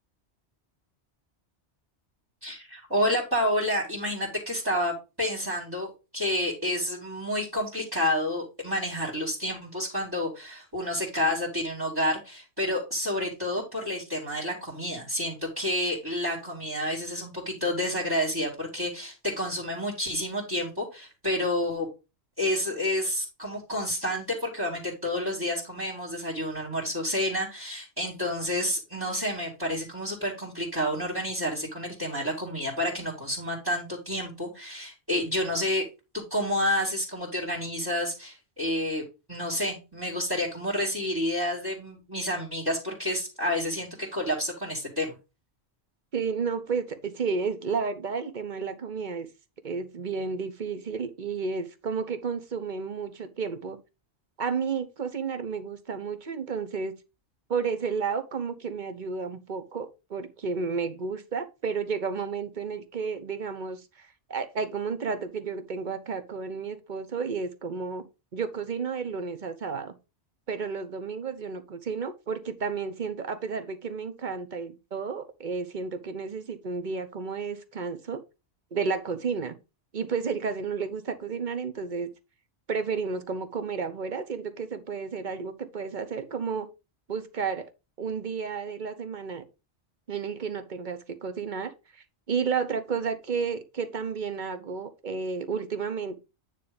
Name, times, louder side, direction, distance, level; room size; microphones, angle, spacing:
voice 1, 2.4-21.9 22.4-35.8 36.1-39.0 39.3-45.1, left 1 dB, 20° right, 2.3 m, -29 dB
voice 2, 46.1-49.3 49.6-53.8 54.4-56.9 57.5-68.0 68.3-69.9 70.5-78.2 78.7-79.5 79.9-82.1 82.7-86.7 87.1-87.7 88.0-89.4 90.1-96.2, right 5 dB, 45° right, 1.0 m, -32 dB
9.4 x 3.4 x 5.1 m
omnidirectional pair, 1.1 m